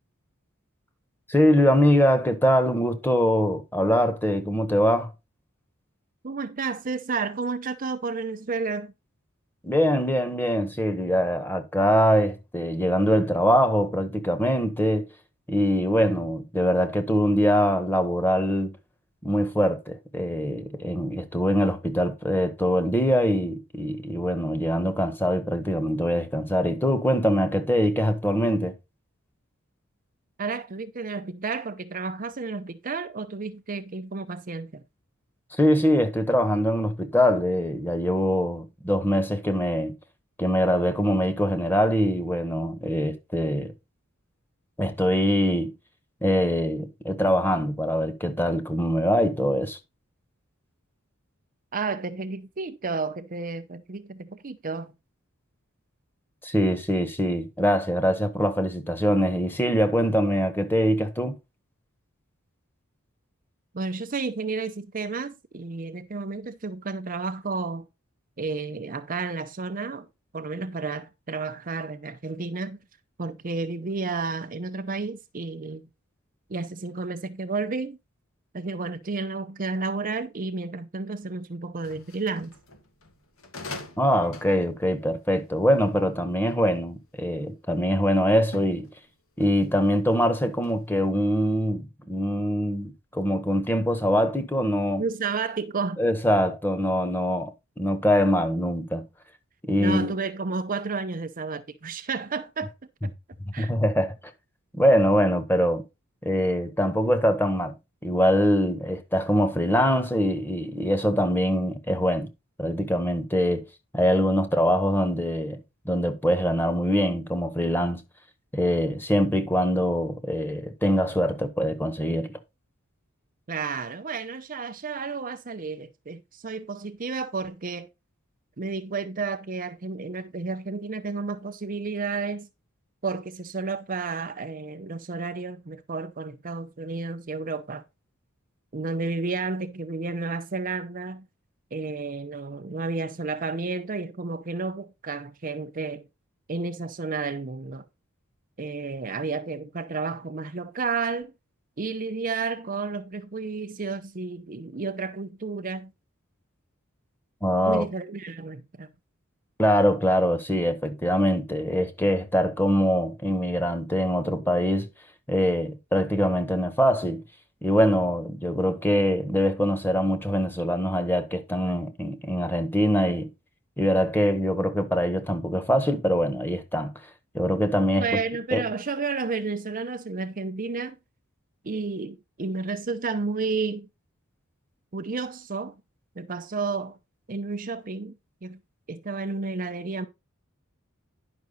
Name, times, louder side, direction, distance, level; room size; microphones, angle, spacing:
voice 1, 1.3-5.1 9.6-15.1 15.5-18.7 19.2-28.7 35.6-39.9 40.4-43.7 44.8-45.7 46.2-49.8 56.4-61.3 84.0-88.9 89.4-95.0 96.0-97.5 97.8-99.0 99.6-100.1 103.6-104.1 104.7-105.8 106.2-107.7 108.0-112.3 112.6-113.6 113.9-115.6 115.8-118.0 118.5-122.3 157.4-157.8 159.6-164.9 165.3-167.2 167.6-173.3 173.8-176.9 177.3-178.1 178.5-178.6, equal, 10° left, 1.5 m, -23 dB
voice 2, 6.2-8.9 30.4-34.8 51.7-54.9 63.7-67.9 68.4-70.1 70.3-72.8 73.2-75.9 76.5-78.0 78.5-82.5 95.0-96.0 99.8-102.7 103.0-103.1 103.5-103.7 123.5-127.9 128.6-132.5 133.0-137.8 138.7-141.3 141.7-146.1 146.5-147.9 148.6-151.3 151.8-155.9 157.6-158.9 178.0-181.0 181.6-183.9 184.9-185.7 186.2-187.0 187.3-188.1 188.4-188.6 188.9-190.1, right 4 dB, 40° right, 0.7 m, -31 dB
sound 1, 81.8-86.8 87.4-87.8 88.4-91.1 91.4-91.6, left 2 dB, 70° left, 2.4 m, -45 dB
10.5 x 6.1 x 4.0 m
head